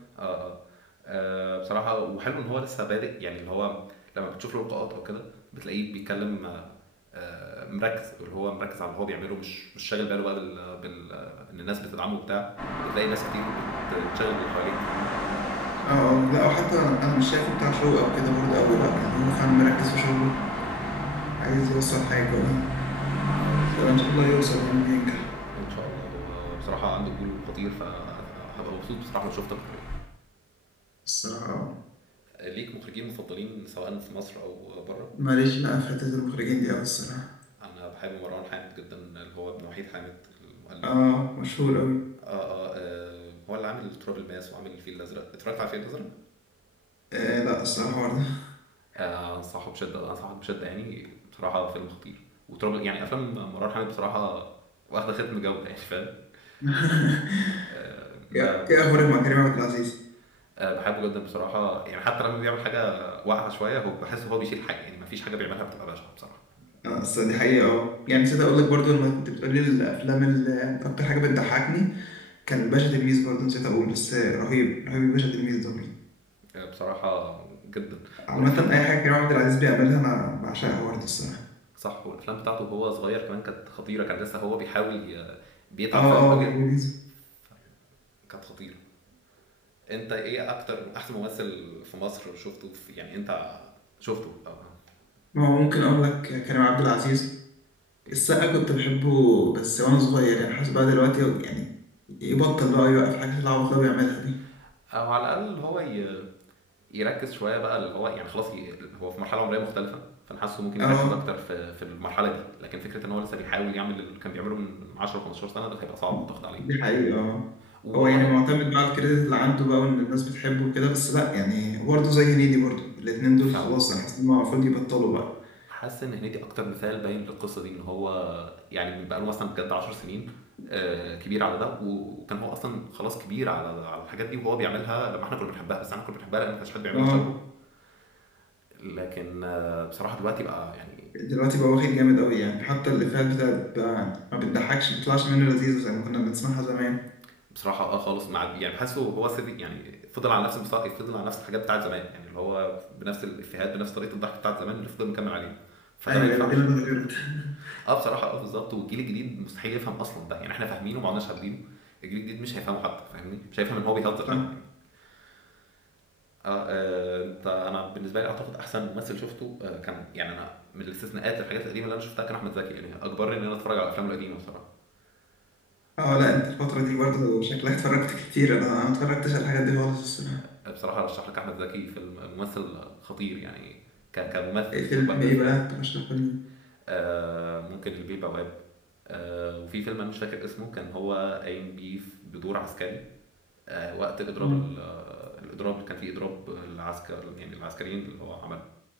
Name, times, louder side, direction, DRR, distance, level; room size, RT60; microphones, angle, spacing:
voice 1, 0.2-0.6 1.0-3.9 4.1-6.7 7.1-12.5 12.8-15.2 15.8-16.2 23.4-23.8 25.5-29.8 32.4-35.1 37.6-40.9 42.2-46.1 48.9-52.2 52.5-54.5 54.9-56.7 57.7-58.7 58.9-59.0 60.6-66.7 76.5-78.8 81.8-86.5 88.3-88.7 89.9-93.7 94.0-94.7 98.1-98.3 104.5-106.3 106.9-116.7 117.7-118.3 123.5-123.7 125.7-130.4 130.6-137.4 138.8-141.1 147.6-156.9 157.6-164.5 165.0-165.3 166.4-174.6 176.1-176.3 180.4-183.8 184.1-185.6 186.9-188.6 189.1-193.0 193.7-198.6, right 2 dB, 65° right, 6 dB, 0.4 m, -32 dB
sound 1, 12.6-30.0, equal, 5° left, 0.5 m, -31 dB
voice 2, 15.8-20.3 21.4-22.7 23.8-25.3 31.1-31.7 35.2-37.3 40.8-42.0 47.1-48.5 56.6-57.8 58.3-59.9 66.8-75.9 78.3-81.4 85.9-86.9 95.3-97.3 98.1-101.7 102.2-104.4 110.8-111.1 116.1-116.2 116.6-117.4 117.9-125.3 136.9-137.2 141.1-147.0 156.1-157.8 164.3-164.4 176.0-180.4 184.7-186.4 194.4-194.6, left 2 dB, 55° left, 3 dB, 0.6 m, -23 dB
4.2 x 3.5 x 2.6 m, 0.72 s
head